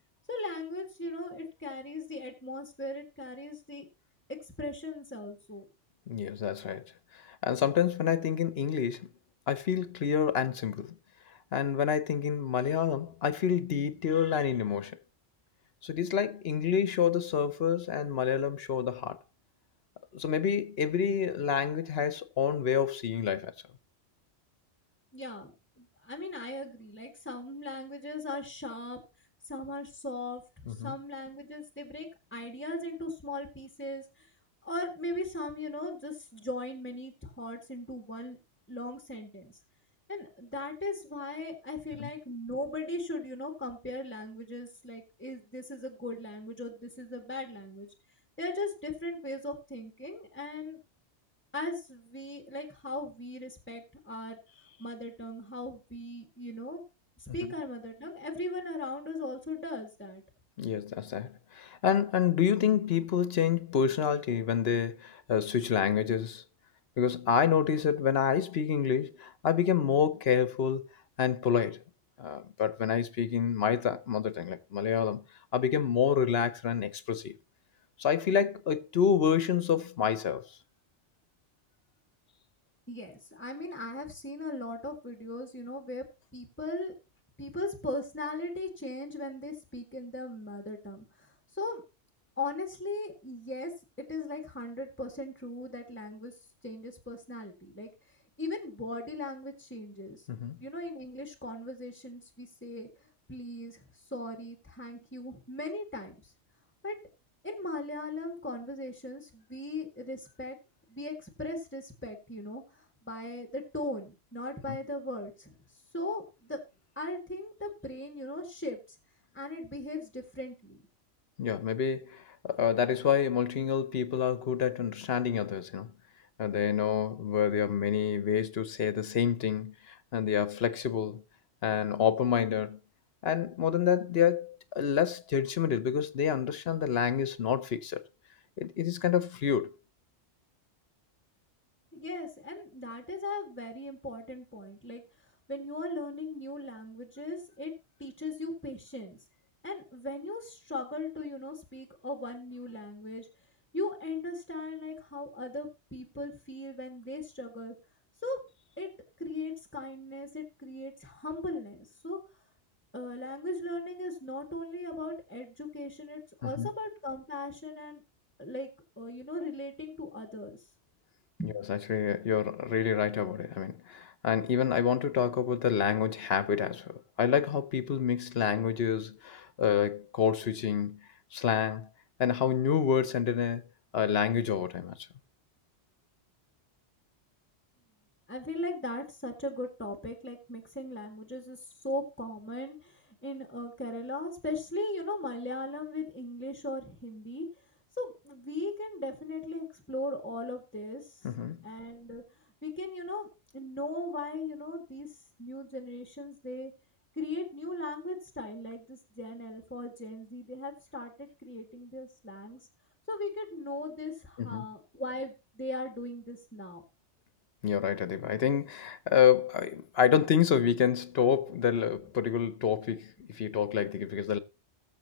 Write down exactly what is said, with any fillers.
So language, you know, it carries the atmosphere, it carries the expressions also. Yes, that's right. And sometimes when I think in English, I feel clear and simple. And when I think in Malayalam, I feel detailed and in emotion. So it is like English show the surface and Malayalam show the heart. So maybe every language has own way of seeing life as well. Yeah, I mean, I agree. Like some languages are sharp, some are soft, Mhm. some languages they break ideas into small pieces, or maybe some, you know, just join many thoughts into one long sentence. And that is why I feel like nobody should, you know, compare languages like is this is a good language or this is a bad language. They are just different ways of thinking, and as we like how we respect our mother tongue, how we, you know, speak our mother tongue, everyone around us also does that. Yes, that's right. And and do you think people change personality when they uh, switch languages? Because I notice that when I speak English, I become more careful and polite. Uh, but when I speak in my th- mother tongue, like Malayalam, I become more relaxed and expressive. So I feel like uh, two versions of myself. Yes, I mean, I have seen a lot of videos, you know, where people people's personality change when they speak in their mother tongue. So honestly, yes, it is like one hundred percent true that language changes personality. Like even body language changes. You know, in English conversations we say please, sorry, thank you many times. But in Malayalam conversations we respect we express respect, you know, by the tone, not by the words. So the I think the brain, you know, shifts and it behaves differently. Yeah, maybe uh, that is why multilingual people are good at understanding others. You know, uh, they know where there are many ways to say the same thing, and they are flexible and open-minded. And more than that, they are less judgmental because they understand the language is not fixed. It, it is kind of fluid. Yes, and that is a very important point. Like when you are learning new languages, it teaches you patience. And when you struggle to, you know, speak a one new language, you understand like how other people feel when they struggle. So it creates kindness, it creates humbleness. So uh, language learning is not only about education, it's also Mhm. about compassion and like uh, you know, relating to others. Yes, actually, you're really right about it. I mean, and even I want to talk about the language habit as well. I like how people mix languages, uh, like code switching, slang, and how new words enter a, a language over time as well. I feel like that's such a good topic. Like mixing languages is so common in uh, Kerala, especially, you know, Malayalam with English or Hindi. So we can definitely explore all of this, Hmm. and uh, we can, you know, know why, you know, these new generations they create new language style like this Gen Alpha or Gen Z. They have started creating their slangs, so we can know this Hmm. how why they are doing this now. You're right, Adib. I think uh, I, I don't think so. We can stop the l- particular topic if you talk like this because the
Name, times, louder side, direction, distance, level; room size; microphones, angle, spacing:
voice 1, 0.3-3.9 4.3-5.7 25.1-29.0 29.4-34.3 34.6-38.4 38.7-39.5 40.1-47.9 48.4-50.8 51.5-54.4 54.8-56.8 57.2-60.2 82.9-86.1 86.3-86.9 87.4-91.3 91.5-91.8 92.4-93.7 94.0-96.3 96.6-97.9 98.4-100.2 100.6-106.3 106.8-107.0 107.4-110.6 110.9-115.5 115.9-116.6 117.0-118.8 119.3-120.8 141.9-145.0 145.5-147.7 148.0-149.2 149.6-153.3 153.7-157.7 158.2-158.4 158.8-158.9 159.2-162.2 162.9-168.0 168.4-168.7 169.0-170.6 171.4-171.6 188.3-191.6 191.8-197.5 198.0-201.2 201.6-202.2 202.6-203.3 203.5-205.1 205.4-206.7 207.2-212.6 213.1-216.8, left 2 dB, 10° left, 2.0 m, -38 dB
voice 2, 6.1-6.9 7.3-9.1 9.5-11.0 11.5-15.0 15.8-19.2 20.1-23.5 30.7-31.0 42.0-42.1 57.4-57.5 60.6-66.4 67.0-70.8 71.2-71.8 72.2-75.2 75.5-77.3 78.0-80.5 100.3-100.6 114.7-114.8 121.4-125.9 126.4-131.2 131.6-132.8 133.2-138.0 138.6-139.7 166.4-166.7 171.4-181.9 182.2-183.6 183.9-185.0 201.2-201.6 214.4-214.7 217.6-224.4, left 8 dB, 60° left, 1.0 m, -28 dB
20.5 x 6.9 x 3.0 m
omnidirectional pair, 1.2 m